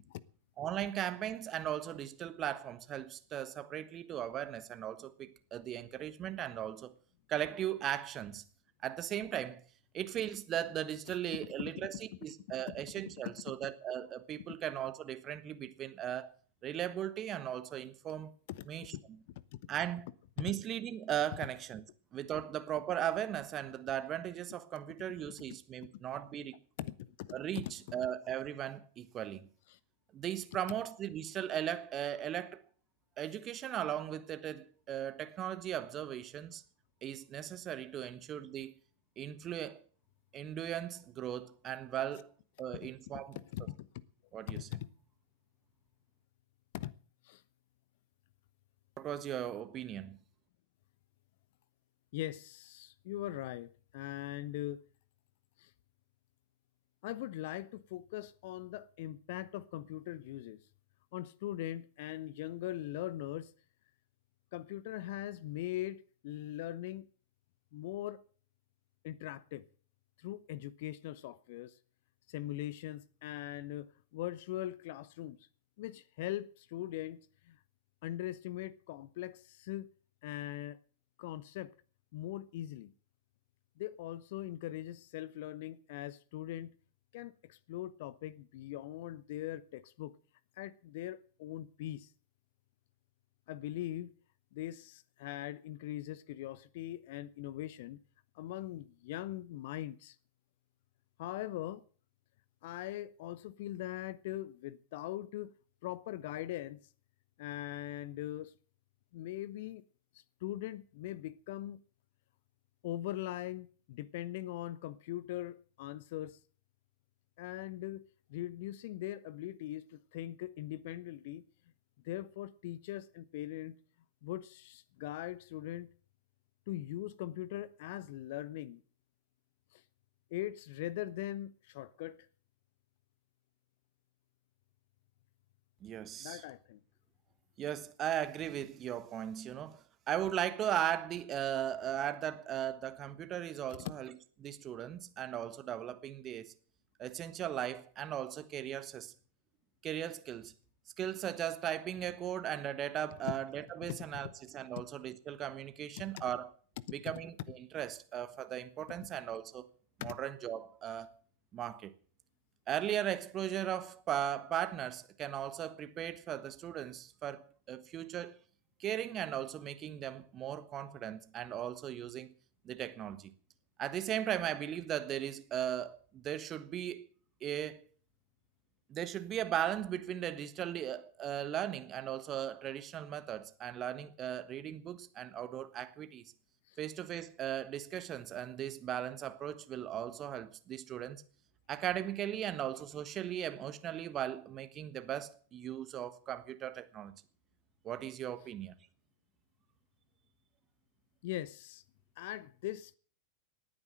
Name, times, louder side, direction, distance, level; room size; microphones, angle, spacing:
voice 1, 0.6-6.9 7.3-8.4 8.8-9.6 9.9-11.9 12.2-16.3 16.6-18.3 18.7-18.9 19.7-20.1 20.4-21.8 22.1-26.6 27.3-29.5 30.1-32.6 33.2-36.6 37.0-38.7 39.2-39.8 40.3-42.3 42.6-43.4 44.3-44.7 49.0-50.2 135.8-136.4 137.6-144.1 144.4-146.5 147.0-149.1 149.8-150.5 151.0-156.5 156.9-159.7 160.0-161.2 161.5-161.9 162.7-168.4 168.8-172.3 172.6-173.3 173.8-177.1 177.4-177.8 178.9-186.2 186.8-191.2 191.7-197.1 197.8-198.8, right 11 dB, 30° right, 1.4 m, -37 dB
voice 2, 18.5-19.0 19.5-19.6 20.4-20.5 26.8-27.7 29.7-29.8 42.8-43.2 43.5-43.9 44.5-44.9 46.7-46.9 47.2-47.4 52.1-54.8 55.6-55.7 57.0-60.6 61.1-63.5 64.5-67.1 67.7-68.2 69.0-69.6 70.2-71.7 72.3-73.9 74.1-75.4 75.8-77.2 77.5-77.6 78.0-79.9 80.2-80.8 81.2-81.7 82.1-82.9 83.8-86.7 87.1-90.1 90.6-92.1 93.5-94.1 94.5-98.0 98.4-100.1 101.2-101.8 102.6-105.5 105.8-106.8 107.4-108.5 109.1-109.8 110.4-111.8 112.8-116.4 117.4-118.0 118.3-121.4 122.0-123.8 124.2-125.9 126.7-128.8 129.7-129.8 130.3-132.3 136.2-136.8 143.8-143.9 153.2-153.4 153.8-154.3 154.8-154.9 156.2-156.3 156.9-157.1 160.0-160.2 186.7-186.8 201.2-201.8 202.2-203.0, left 14 dB, 50° left, 0.9 m, -41 dB
18.0 x 9.6 x 7.8 m
figure-of-eight pair, 90°, 0 cm